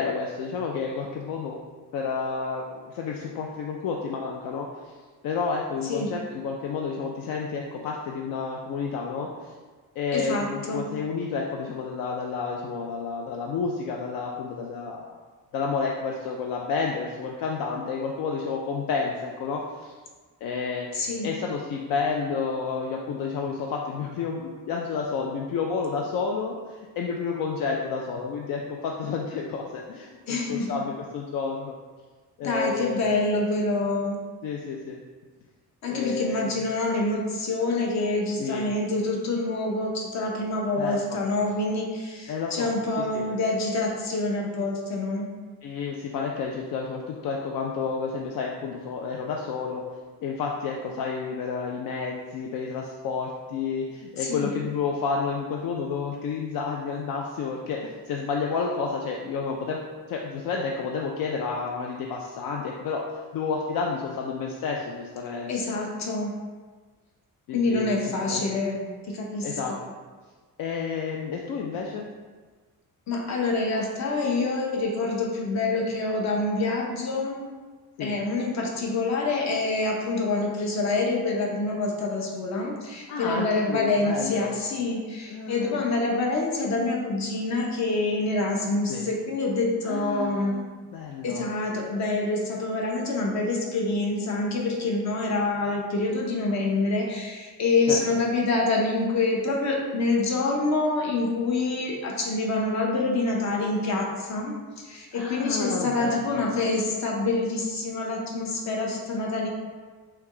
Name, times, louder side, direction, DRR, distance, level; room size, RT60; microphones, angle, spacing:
voice 1, 0.0-1.6 1.9-4.9 5.2-9.5 10.0-15.2 15.5-19.9 20.4-20.9 21.2-31.7 32.4-33.1 34.4-35.0 35.9-36.6 38.4-38.7 40.8-41.0 42.3-42.7 43.0-43.3 45.6-49.8 50.2-59.8 60.1-63.1 63.3-65.5 67.5-68.4 69.4-69.7 70.6-72.1 78.0-78.1 83.1-84.5 85.3-85.8 88.9-89.0 89.8-90.7 90.9-91.4 97.9-98.0 105.1-106.5, left 5 dB, 70° left, 0 dB, 0.5 m, -30 dB
voice 2, 10.1-10.8 20.9-21.3 30.3-30.7 32.4-34.2 35.8-45.3 54.2-54.5 65.5-66.3 67.5-69.8 73.1-77.4 78.0-90.6 91.2-109.5, left 3 dB, 50° left, -1 dB, 0.9 m, -26 dB
5.9 x 2.3 x 3.7 m, 1.4 s
cardioid pair, 170°, 35 cm